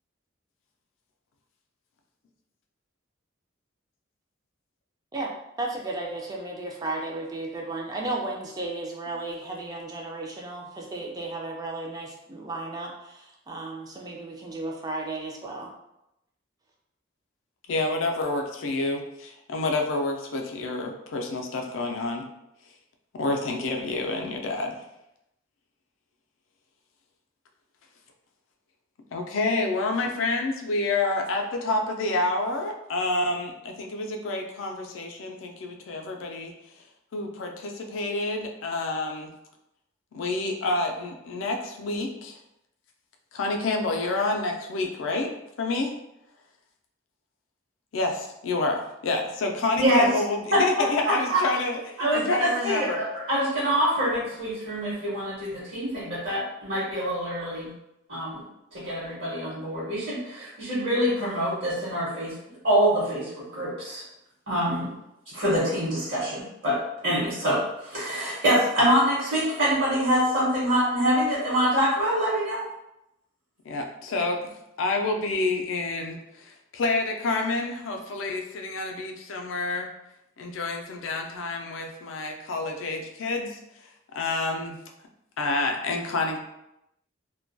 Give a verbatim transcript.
Yeah, that's a good idea too. Maybe a Friday would be a good one. I know Wednesday is really heavy on generational because they, they have a really nice lineup. Um, so maybe we can do a Friday as well. Yeah, whatever works for you and whatever works with your personal stuff going on. We're thinking of you and your dad. Okay, well, my friends, we are at the top of the hour. Um, I think it was a great conversation. Thank you to everybody who participated. Um, we uh, n- next week, Connie Campbell, you're on next week, right? For me? Yes, you are. Yeah. So Connie yes. Campbell will be. Yeah, I was trying to. I was, was trying to remember. I was going to offer next week's room if you want to do the team thing, but that might be a little early. Um, to get everybody on board. We should we should really promote this in our face all the Facebook groups um, for the team discussion. But anyway, so yes, I'm on next week. If anybody has something hot and heavy that they want to talk about, let me know. Yeah, so I will be in Playa del Carmen, hopefully sitting on a beach somewhere, enjoying some downtime with my college age kids. Um, uh, and Connie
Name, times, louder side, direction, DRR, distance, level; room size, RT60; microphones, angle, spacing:
voice 1, 5.6-15.7, right 2 dB, 20° right, 0 dB, 0.3 m, -34 dB
voice 2, 17.7-22.2 23.1-24.8 29.1-36.5 37.1-39.3 40.1-42.4 43.3-45.3 45.6-45.9 47.9-53.1 73.7-79.9 80.4-83.6 84.1-84.8 85.4-86.4, left 2 dB, 75° left, 2 dB, 0.4 m, -28 dB
voice 3, 49.8-50.1 51.3-51.4 52.0-57.7 58.1-58.4 58.7-62.3 62.6-64.0 64.5-64.9 65.3-66.8 67.0-72.6, equal, 60° right, -9 dB, 0.9 m, -25 dB
2.2 x 2.2 x 2.5 m, 0.85 s
head